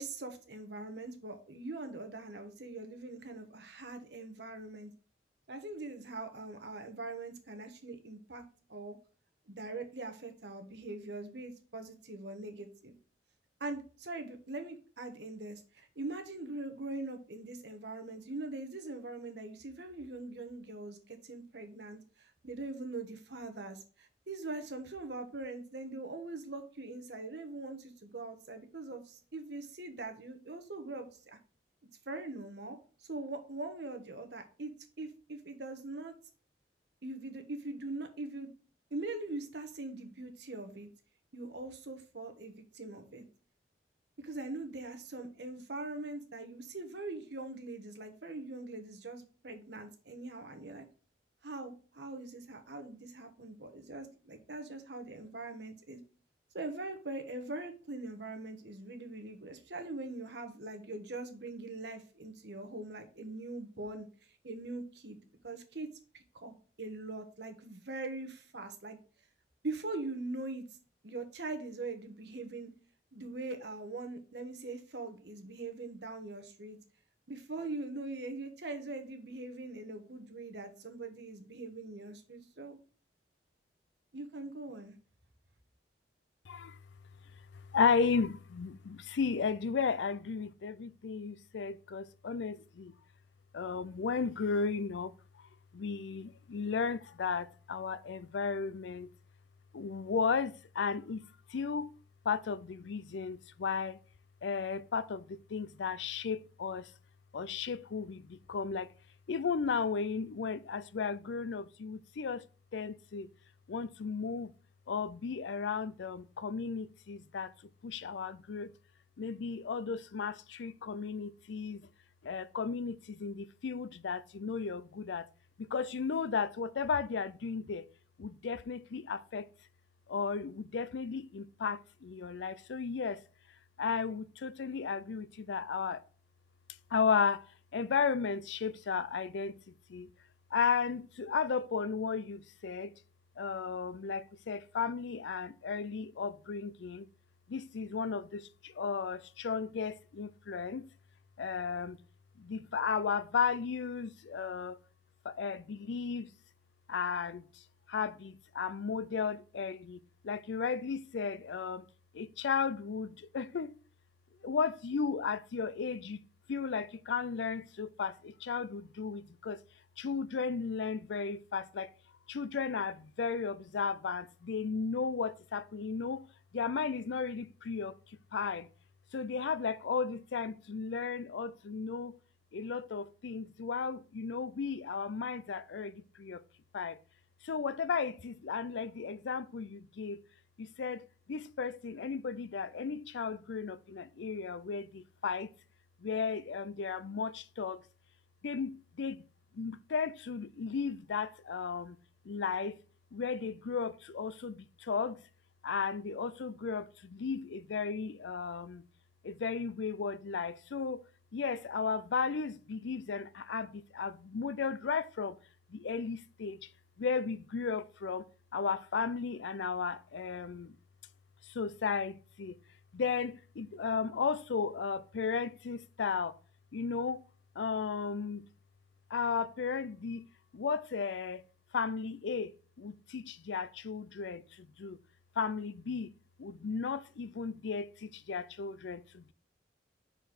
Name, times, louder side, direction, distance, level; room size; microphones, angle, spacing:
voice 1, 0.0-4.9 5.5-9.0 9.5-13.0 13.6-31.4 32.1-34.7 35.0-36.1 37.0-38.5 38.9-40.9 41.3-43.2 44.2-50.9 51.4-56.0 56.5-65.2 65.4-65.9 66.1-69.0 69.6-70.6 71.0-72.7 73.1-76.8 77.3-82.8 84.1-85.0, right 2 dB, 70° right, 1.2 m, -42 dB
voice 2, 86.5-86.8 87.7-92.9 93.5-95.1 95.7-99.1 99.7-101.9 102.3-104.0 104.4-106.9 107.3-108.9 109.3-112.4 112.7-113.3 113.7-114.5 114.9-117.5 117.8-118.7 119.2-121.9 122.2-125.3 125.6-127.9 128.2-129.5 130.1-133.2 133.8-136.0 136.9-137.4 137.7-139.6 139.9-140.1 140.5-142.9 143.4-147.1 147.5-150.9 151.4-152.0 152.4-154.8 155.2-156.3 156.9-157.4 157.9-161.9 162.1-163.7 164.4-166.2 166.5-169.6 170.0-171.9 172.3-176.3 176.5-177.9 178.3-178.7 179.1-182.2 182.5-186.4 186.7-187.0 187.4-190.2 190.6-191.0 191.3-195.5 196.0-197.8 198.4-199.2 199.5-202.0 202.3-202.8 203.1-205.2 205.6-208.8 209.2-211.0 211.3-215.4 215.7-216.6 217.0-218.2 218.5-220.7 221.5-222.6 222.9-226.4 226.7-227.2 227.6-228.5 229.1-230.3 230.5-231.4 231.7-235.0 235.4-236.1 236.4-239.3, left 5 dB, 85° left, 0.4 m, -34 dB
6.1 x 4.4 x 5.0 m
head